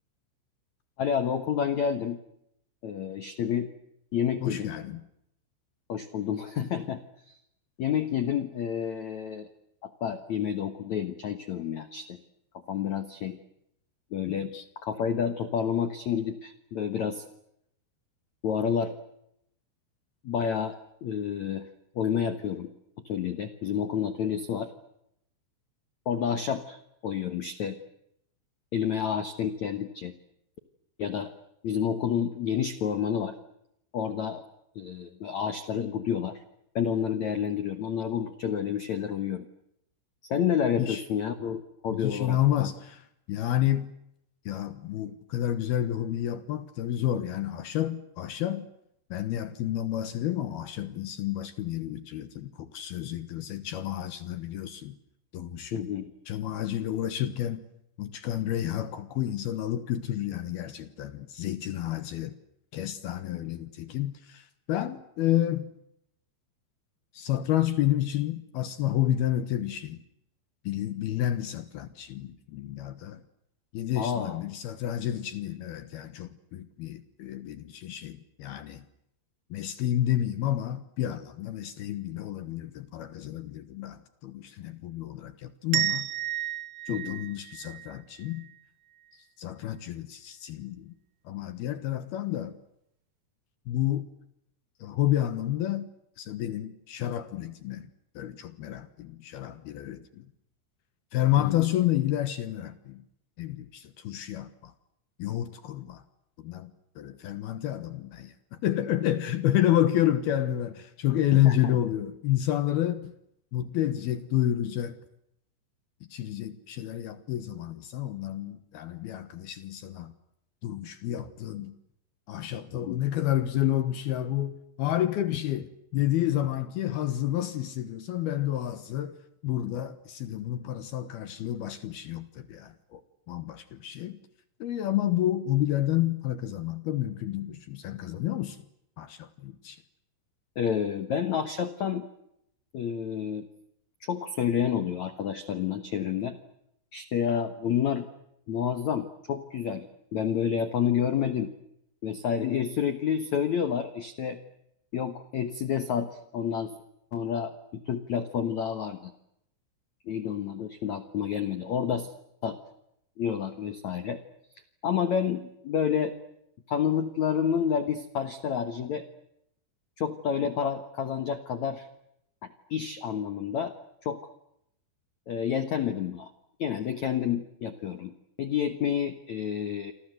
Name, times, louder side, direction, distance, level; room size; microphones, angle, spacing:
voice 1, 1.0-2.2 2.8-3.7 4.1-4.7 5.9-7.4 7.8-9.5 9.8-12.2 12.7-13.4 14.1-14.5 14.8-17.2 18.4-18.9 20.2-21.7 21.9-22.7 23.0-24.7 26.0-27.8 28.7-30.1 31.0-31.3 31.6-33.4 33.9-34.4 34.7-36.4 36.7-39.5 40.2-42.7 55.7-56.1 63.3-63.4 74.0-74.4 86.9-87.2 101.4-101.7 111.3-111.8 122.7-123.0 140.5-142.1 142.7-143.5 144.0-146.3 146.9-148.1 148.5-149.8 150.1-151.5 152.0-154.4 154.9-156.7 157.1-159.1 160.1-162.1 162.4-162.6 163.2-164.2 164.8-166.1 166.7-169.0 170.0-171.9 172.4-173.7 174.0-174.2 175.3-176.3 176.6-178.1 178.4-179.9, left 8 dB, 85° left, 1.6 m, -29 dB
voice 2, 4.4-5.0 14.3-14.6 40.8-41.0 41.9-43.9 44.5-48.7 49.1-54.9 55.3-55.7 56.3-57.6 58.0-62.3 62.7-65.7 67.1-70.0 70.6-73.2 73.7-78.8 79.5-86.1 86.9-88.5 89.4-90.9 91.3-92.6 93.7-94.1 94.8-95.9 96.2-97.9 98.2-100.3 101.1-103.0 103.4-104.7 105.2-106.0 106.4-106.7 107.0-113.1 113.5-115.0 116.1-120.1 120.6-121.7 122.3-129.2 129.4-133.0 133.3-134.2 134.6-138.6 139.0-139.8, left 12 dB, 70° left, 2.6 m, -30 dB
sound 1, 85.7-88.5, right 13 dB, 75° right, 1.8 m, -32 dB
29.0 x 25.0 x 7.9 m
omnidirectional pair, 5.6 m